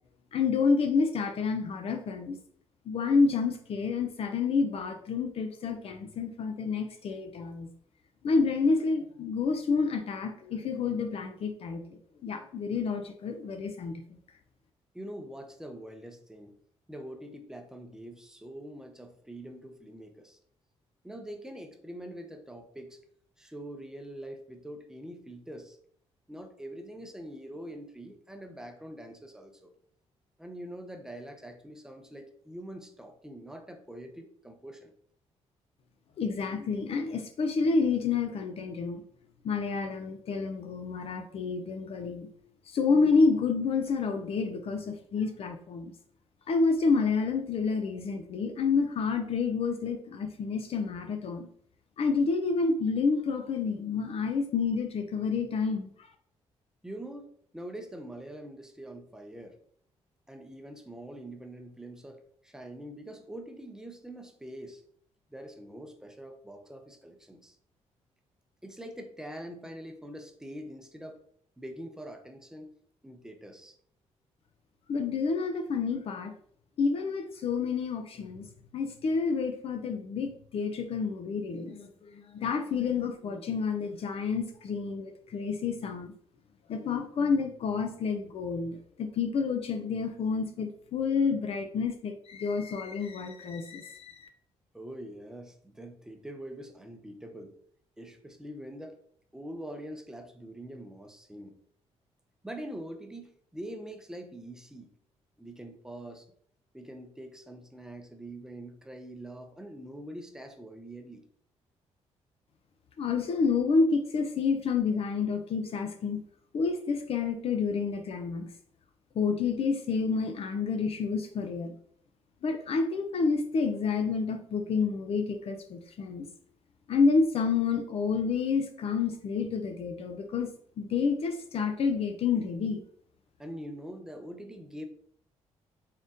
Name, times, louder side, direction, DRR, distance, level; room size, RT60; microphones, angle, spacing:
voice 1, 0.3-2.4 2.9-7.7 8.2-14.0 36.2-39.0 39.4-42.3 42.7-45.9 46.5-51.5 52.0-55.9 74.9-76.3 76.8-78.5 78.7-86.1 86.7-94.3 113.0-116.2 116.5-118.5 119.2-121.7 122.4-126.3 126.9-130.5 130.8-132.8, left 4 dB, 55° left, 5 dB, 0.5 m, -29 dB
voice 2, 14.9-16.5 16.9-20.4 21.0-23.0 23.4-25.8 26.3-29.7 30.4-34.9 56.8-59.6 60.3-64.8 65.3-67.6 68.6-71.2 71.6-72.7 73.0-73.8 94.7-97.5 98.0-99.0 99.3-101.6 102.4-104.9 105.4-106.2 106.7-111.2 133.4-134.8, right 1 dB, 5° right, 5 dB, 0.6 m, -44 dB
3.9 x 3.6 x 2.5 m, 0.62 s
cardioid pair, 95°, 12 cm